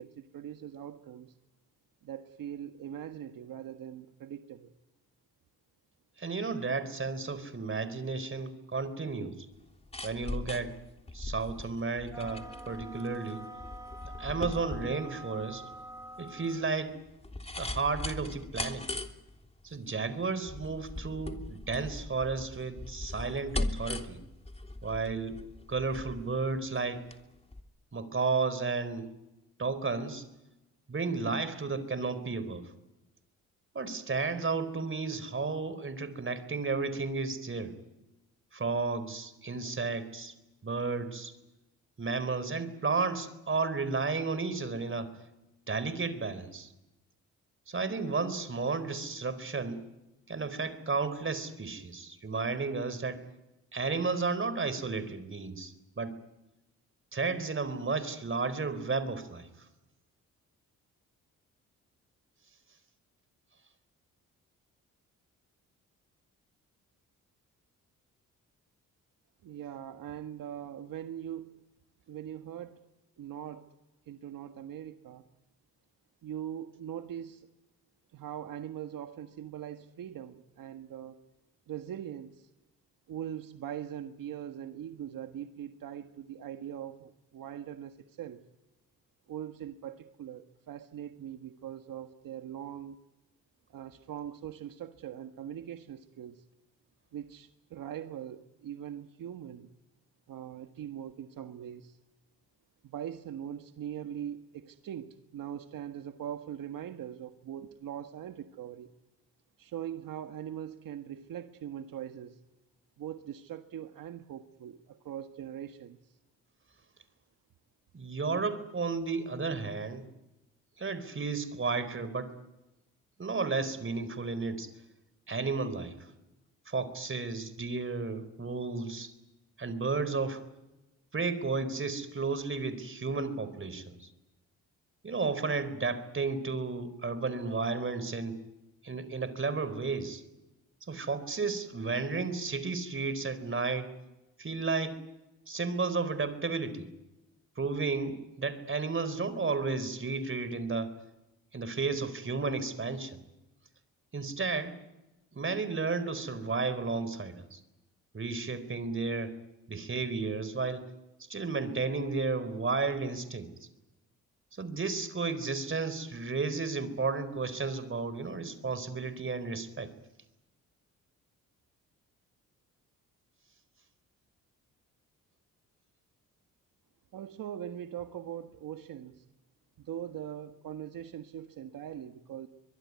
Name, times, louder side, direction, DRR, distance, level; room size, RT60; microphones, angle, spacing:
voice 1, 0.0-1.4 2.0-4.7 69.4-71.6 72.1-72.8 73.2-73.7 74.1-75.3 76.2-77.5 78.1-81.2 81.7-82.5 83.1-88.4 89.3-93.0 93.7-96.4 97.1-99.7 100.3-102.0 102.8-108.9 109.6-112.4 113.0-116.2 177.1-179.3 179.8-182.5, right 10 dB, 70° right, 8 dB, 1.6 m, -41 dB
voice 2, 6.2-9.5 10.0-10.8 11.1-13.5 14.2-15.6 16.2-17.0 17.6-18.9 19.6-24.2 24.8-25.4 25.7-27.0 27.9-29.1 29.6-30.2 30.9-32.7 33.7-37.7 38.5-40.3 40.6-41.3 42.0-45.1 45.7-46.7 47.7-49.8 50.3-53.2 53.7-56.2 57.1-59.5 117.9-120.1 120.8-122.3 123.2-124.7 125.3-126.0 126.7-129.1 129.6-130.4 131.1-134.1 135.0-138.4 138.8-140.2 140.9-143.9 144.4-145.0 145.5-146.9 147.6-150.9 151.5-153.2 154.1-154.8 155.3-157.6 158.1-159.3 159.7-160.8 161.3-163.5 164.5-169.9, right 4 dB, 35° right, 14 dB, 4.3 m, -33 dB
sound 1, 9.6-27.2 27.5-27.6, left 2 dB, 15° left, 3.3 m, -40 dB
sound 2, 12.1-16.7, right 1 dB, 10° right, 3.7 m, -46 dB
24.0 x 22.5 x 9.7 m, 1.0 s
supercardioid pair, 65°, 34 cm